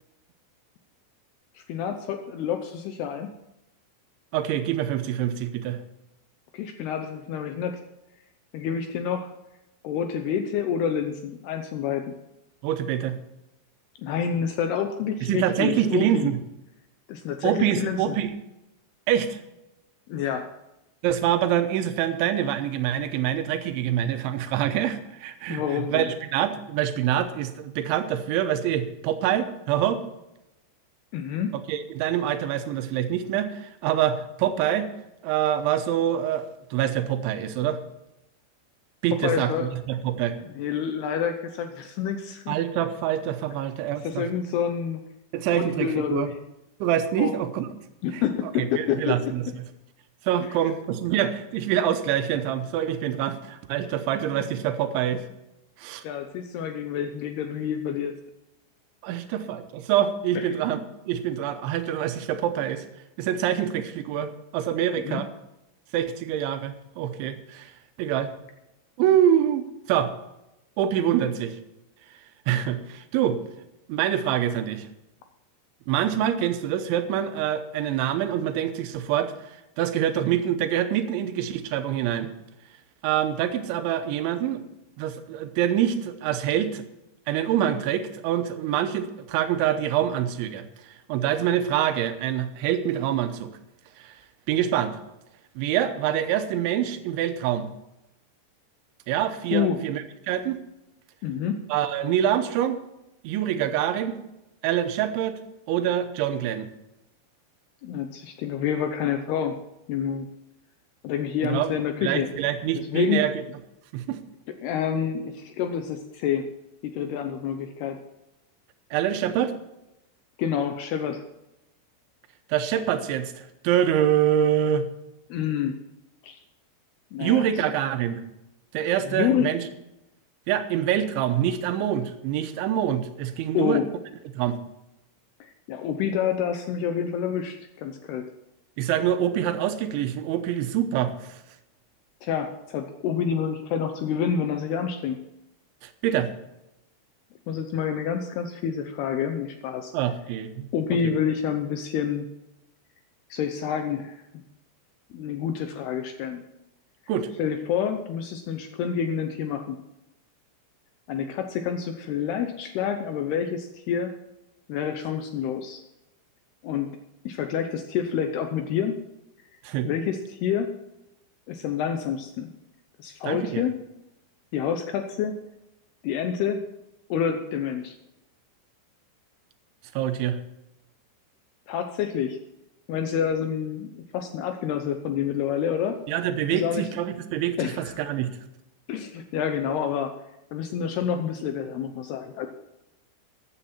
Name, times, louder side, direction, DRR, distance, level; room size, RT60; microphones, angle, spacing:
voice 1, 1.6-3.3 6.5-7.8 8.5-9.3 9.8-12.1 14.0-16.3 17.1-18.2 20.1-20.5 25.5-26.1 31.1-31.6 39.2-39.7 40.4-42.6 44.0-45.0 45.6-46.4 47.2-47.3 48.0-49.2 56.0-58.2 60.4-60.6 65.0-65.2 99.5-99.8 101.2-101.6 107.8-109.6 109.9-110.3 111.0-112.5 112.8-113.3 114.5-116.5 116.8-118.0 120.4-121.2 125.3-125.8 126.2-126.4 127.1-127.5 129.1-129.5 133.5-133.9 135.4-138.3 142.2-145.3 147.5-149.9 150.7-152.3 153.3-154.4 155.1-156.4 157.4-159.8 161.1-164.1 164.7-165.8 166.6-166.9 167.3-169.0 169.8-170.7 171.5-172.5 173.0-173.8 174.5-175.4 176.0-176.6 177.1-178.0 181.7-182.4 182.9-186.0 186.5-186.9 187.6-188.0 188.9-190.2 190.5-192.5, left 8 dB, 85° left, 7 dB, 2.3 m, -28 dB
voice 2, 4.3-5.8 12.6-13.2 15.2-16.4 17.4-18.3 19.1-19.4 21.0-30.0 31.7-34.9 35.2-37.8 39.0-40.4 42.5-44.3 45.3-46.3 46.8-47.7 48.1-48.2 48.8-49.4 50.3-55.2 55.8-56.0 59.0-62.8 63.2-65.3 65.9-67.7 68.0-68.3 69.0-69.6 69.9-70.1 70.8-71.6 72.5-73.4 73.9-74.9 75.9-82.3 83.0-84.6 85.0-86.9 87.3-93.5 94.0-94.2 94.5-94.9 95.6-97.7 99.1-100.6 101.7-102.8 103.2-104.2 104.6-105.4 105.7-106.7 111.4-111.7 112.0-113.4 113.9-114.2 118.9-119.5 122.5-124.9 127.2-128.2 128.7-129.6 130.5-133.8 134.4-134.6 138.8-141.4 145.8-146.3 149.9-151.0 157.1-157.3 169.6-169.9 173.2-173.6 179.9-180.4 186.1-188.3, right 10 dB, 75° right, 8 dB, 3.2 m, -25 dB
14.5 x 10.0 x 4.3 m, 0.91 s
omnidirectional pair, 5.7 m